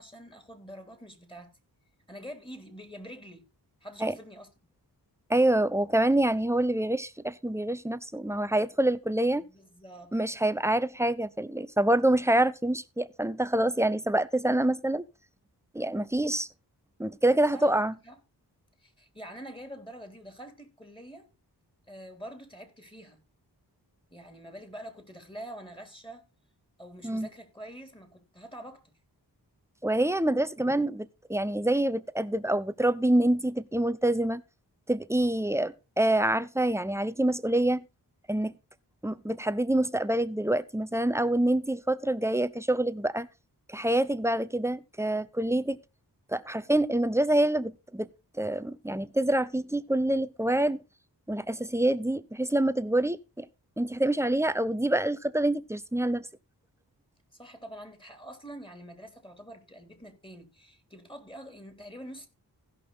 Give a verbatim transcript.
عشان اخد درجات مش بتاعتي. انا جايب ايدي ب- يا برجلي، محدش أي- رافضني اصلا. ايوه، وكمان يعني هو اللي بيغش في الاخر بيغش نفسه، ما هو هيدخل الكلية بالظبط. مش هيبقى عارف حاجة في اللي فبرضه مش هيعرف يمشي فيها، فانت خلاص يعني سبقت سنة مثلا، يعني مفيش، انت كده كده اه هتقع. لا، يعني انا جايبه الدرجه دي ودخلت الكليه، آه، وبرضه تعبت فيها. يعني ما بالك بقى لو كنت داخلاها وانا غشه او مش مم. مذاكره كويس، ما كنت هتعب اكتر. وهي المدرسة كمان بت يعني زي بتأدب او بتربي ان انتي تبقي ملتزمة، تبقي آه عارفة يعني عليكي مسؤولية، انك م- بتحددي مستقبلك دلوقتي مثلا، او ان انتي الفترة الجاية كشغلك بقى، كحياتك بعد كده، ككليتك. حرفيا المدرسة هي اللي بت, بت يعني بتزرع فيكي كل القواعد والأساسيات دي، بحيث لما تكبري يعني انتي هتمشي عليها، او دي بقى الخطة اللي انتي بترسميها لنفسك. صح طبعا، عندك حق. اصلا يعني المدرسه تعتبر بتبقى البيتنا التاني. انت بتقضي أغ... يعني تقريبا نص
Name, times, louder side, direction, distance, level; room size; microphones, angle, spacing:
voice 1, 0.0-1.5 2.1-3.5 3.8-4.5 9.4-10.1 17.5-18.2 18.8-21.3 21.9-23.2 24.1-26.2 26.8-29.0 57.3-62.3, equal, 10° left, 3.4 m, -46 dB
voice 2, 5.3-9.4 10.1-15.0 15.7-16.5 17.0-17.9 27.0-27.3 29.8-34.4 34.9-37.8 38.3-38.5 39.0-43.3 43.7-45.8 46.3-48.1 48.4-50.8 51.3-53.5 53.8-56.3, right 1 dB, 5° right, 0.7 m, -26 dB
16.0 x 5.6 x 4.1 m
cardioid pair, 40°, 42 cm